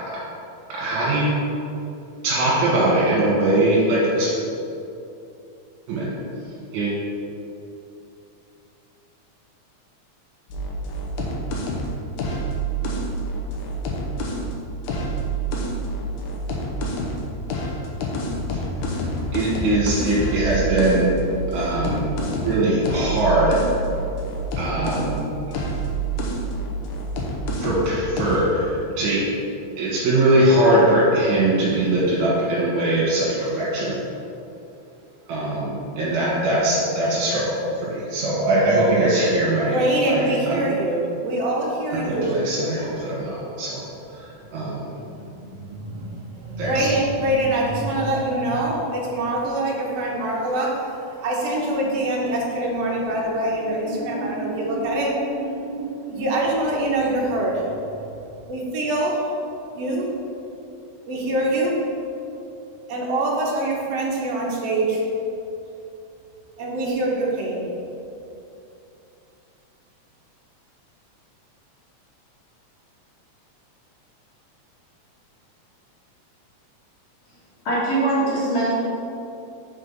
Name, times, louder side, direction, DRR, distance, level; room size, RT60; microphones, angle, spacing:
voice 1, 0.7-1.3 2.2-4.3 5.9-6.1 6.7-6.9 19.3-21.1 21.5-22.1 22.4-23.7 24.6-25.2 27.6-29.3 29.8-33.9 35.3-39.8 40.1-40.6 42.1-43.8 44.2-44.8 46.6-46.9, right 1 dB, 80° right, -8 dB, 2.7 m, -21 dB
sound 1, 10.5-14.5 14.8-17.2 17.5-25.2 25.5-27.9 28.2-28.5, right 1 dB, 90° left, 2.3 m, -27 dB
voice 2, 39.7-42.4 44.4-50.9 51.2-57.6 58.5-59.1 59.7-60.0 61.1-61.8 62.9-65.0 66.6-67.6, right 1 dB, 65° right, -3 dB, 2.0 m, -24 dB
voice 3, 77.7-78.7, right 2 dB, 60° left, -9 dB, 2.3 m, -21 dB
6.5 x 4.0 x 5.3 m, 2.7 s
omnidirectional pair, 3.3 m